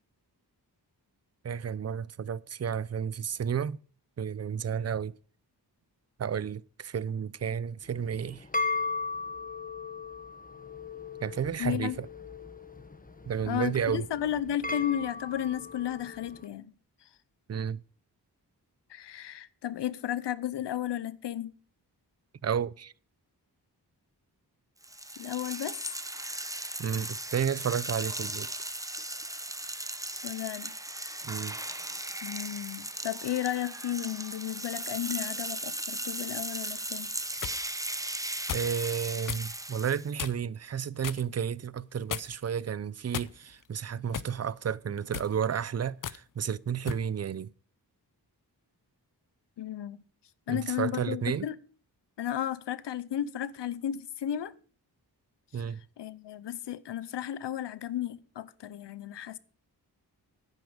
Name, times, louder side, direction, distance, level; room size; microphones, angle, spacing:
voice 1, 1.4-3.8 4.2-5.2 6.2-8.5 11.2-12.1 13.3-14.1 17.5-17.8 22.4-22.9 26.8-28.5 31.2-31.6 38.5-47.5 50.5-51.5 55.5-55.8, right 8 dB, 40° right, 0.5 m, -32 dB
sound 1, 7.9-16.4, left 4 dB, 20° left, 1.2 m, -37 dB
voice 2, 11.6-12.0 13.5-16.7 18.9-21.5 25.2-25.8 30.2-30.7 32.2-37.1 49.6-50.0 50.5-51.6 52.2-54.5 56.0-59.4, left 11 dB, 90° left, 0.7 m, -33 dB
sound 2, 24.8-40.1, right 1 dB, 10° right, 0.9 m, -37 dB
sound 3, 37.0-37.6 38.5-38.7 39.3-39.5 40.2-40.5 41.0-41.3 42.1-42.5 43.1-43.6 44.1-44.4 45.0-45.3 46.0-46.2 46.9-47.1, left 9 dB, 50° left, 0.6 m, -36 dB
10.0 x 9.4 x 5.0 m
cardioid pair, 50°, 41 cm